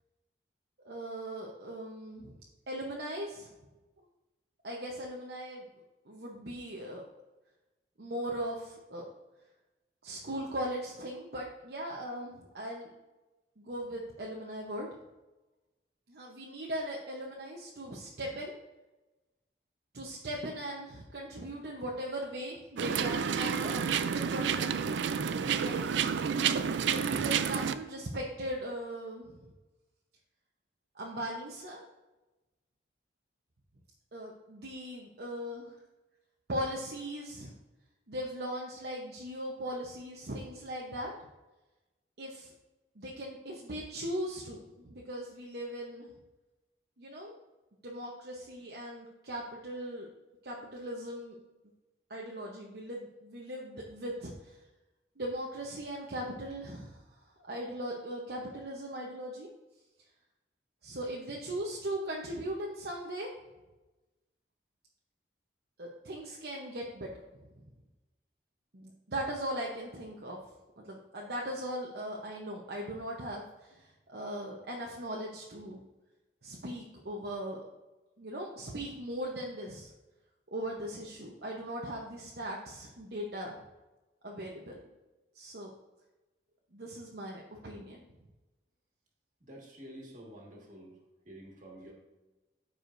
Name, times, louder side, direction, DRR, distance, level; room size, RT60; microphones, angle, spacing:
voice 1, 0.8-2.4 2.7-3.5 4.6-5.6 6.1-7.0 8.0-9.1 10.0-12.9 13.6-14.9 16.1-18.5 19.9-24.9 25.6-25.8 26.9-29.4 30.9-31.8 34.1-35.8 36.5-37.5 38.1-41.1 42.2-42.5 43.0-46.1 47.0-47.4 47.8-50.1 50.4-51.4 52.1-54.6 55.2-57.0 57.4-59.5 60.8-63.3 65.8-67.6 68.7-70.4 70.8-75.8 76.4-77.6 78.2-79.9 80.5-83.6 84.2-84.8 85.3-85.7 86.7-88.0, right 1 dB, 55° right, -2 dB, 0.9 m, -39 dB
sound 1, 22.8-27.7, right 7 dB, 75° right, 0.4 m, -30 dB
voice 2, 89.4-90.9 91.2-91.9, equal, 40° right, -2 dB, 1.8 m, -49 dB
13.5 x 4.9 x 2.6 m, 1.1 s
head